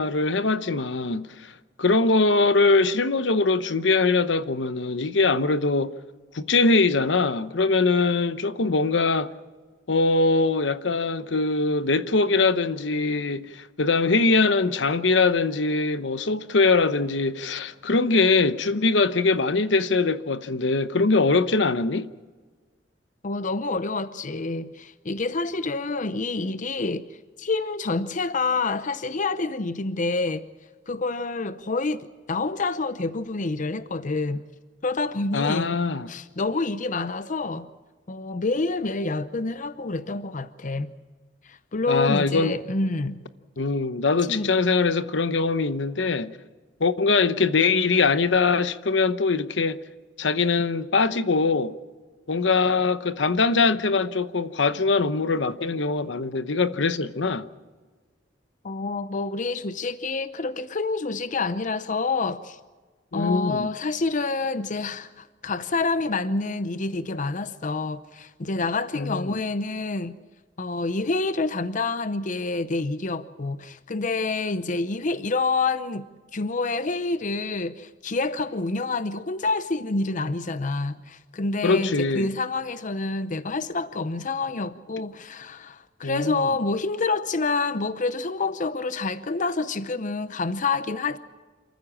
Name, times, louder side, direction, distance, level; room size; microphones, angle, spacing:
voice 1, 0.0-1.5 1.8-5.9 6.3-9.3 9.9-22.1 35.3-36.1 41.9-42.5 43.6-46.3 46.8-49.8 50.2-51.7 52.3-57.5 63.1-63.7 69.0-69.4 81.6-82.3 86.0-86.5, left 3 dB, 75° left, 0.9 m, -22 dB
voice 2, 23.2-27.1 27.4-30.5 30.9-34.4 34.8-35.7 36.1-37.7 38.1-40.9 41.4-43.2 44.2-44.5 58.6-62.6 63.1-70.2 70.6-91.2, left 3 dB, 45° left, 0.7 m, -27 dB
27.5 x 14.5 x 7.4 m
head